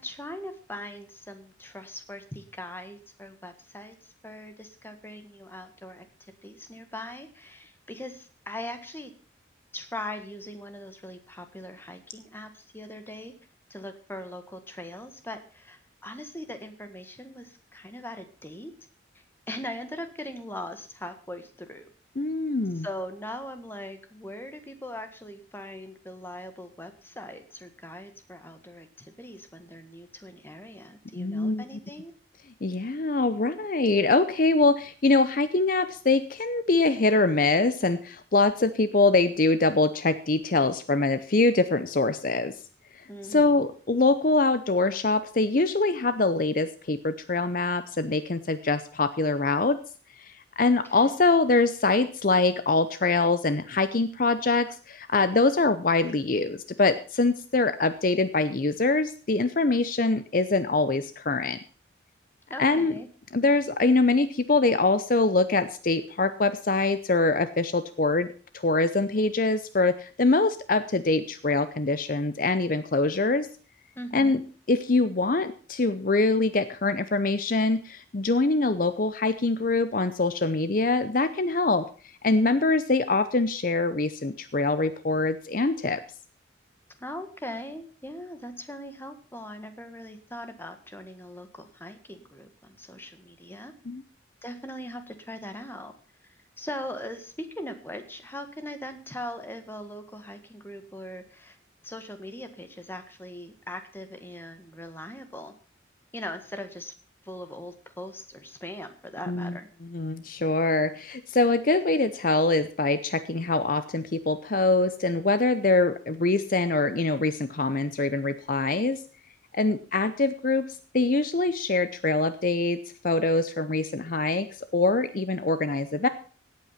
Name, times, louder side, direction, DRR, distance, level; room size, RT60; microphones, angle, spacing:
voice 1, 0.0-9.1 9.7-13.3 13.7-18.7 19.1-21.9 22.7-32.1 43.1-43.7 50.8-51.2 62.5-63.1 73.9-74.4 87.0-93.7 94.4-95.9 96.2-101.6 101.8-105.5 106.1-106.9 107.2-109.7, left 1 dB, 10° left, 8 dB, 1.6 m, -40 dB
voice 2, 22.2-22.9 31.2-31.6 32.6-42.5 43.3-49.8 50.2-61.6 62.6-62.9 63.3-68.3 68.5-73.5 74.1-74.4 74.7-81.9 82.2-86.0 93.9-94.0 109.3-109.5 109.9-119.0 119.5-122.8 123.0-126.1, left 3 dB, 45° left, 13 dB, 0.7 m, -24 dB
17.0 x 8.6 x 5.7 m, 0.40 s
head